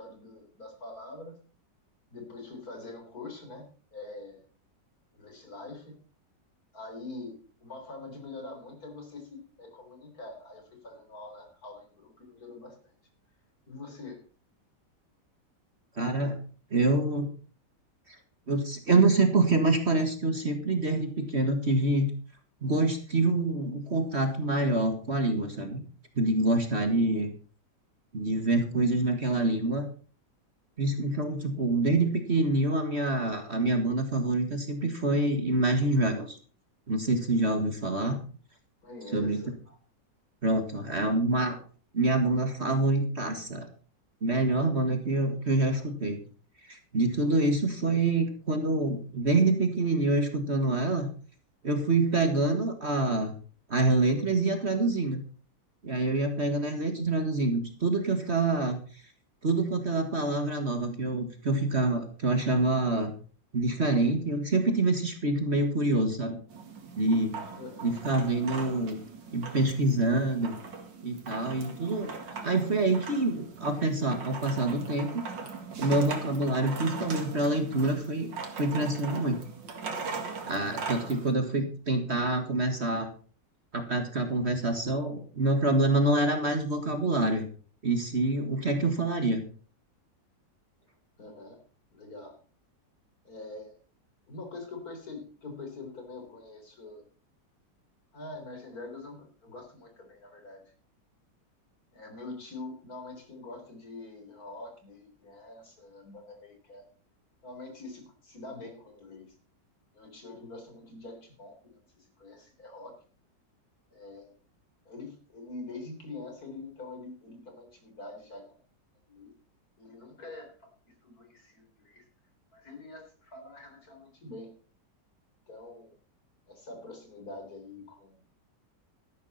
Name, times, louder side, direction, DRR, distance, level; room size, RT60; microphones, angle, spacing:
voice 1, 0.0-1.3 2.1-4.4 5.1-6.0 6.7-12.8 13.7-14.3 38.8-39.5 45.4-45.9 67.6-67.9 91.2-91.6 91.9-92.4 93.2-93.8 94.3-97.1 98.1-100.7 101.9-106.9 107.4-109.4 109.9-113.0 113.9-114.3 114.9-118.5 119.1-119.3 119.8-120.7 121.0-122.1 122.5-124.5 125.5-126.0 126.5-128.2, left 3 dB, 55° left, 5 dB, 4.2 m, -45 dB
voice 2, 16.0-16.4 16.7-17.3 18.1-18.2 18.5-22.1 22.6-25.8 26.2-27.3 28.1-29.9 30.8-36.4 36.9-38.2 39.1-39.4 40.4-41.6 41.9-43.7 44.2-46.2 46.6-51.1 51.6-53.3 53.7-55.2 55.8-59.0 59.4-63.1 63.5-66.4 66.9-67.3 67.8-69.0 69.3-70.6 71.0-72.1 72.4-75.2 75.8-78.3 78.6-79.4 80.5-83.1 83.7-87.5 87.8-89.4, right 2 dB, 35° right, 6 dB, 1.9 m, -26 dB
sound 1, 66.5-81.3, right 5 dB, 85° right, 2.8 m, -40 dB
13.5 x 12.0 x 4.1 m, 0.39 s
omnidirectional pair, 1.9 m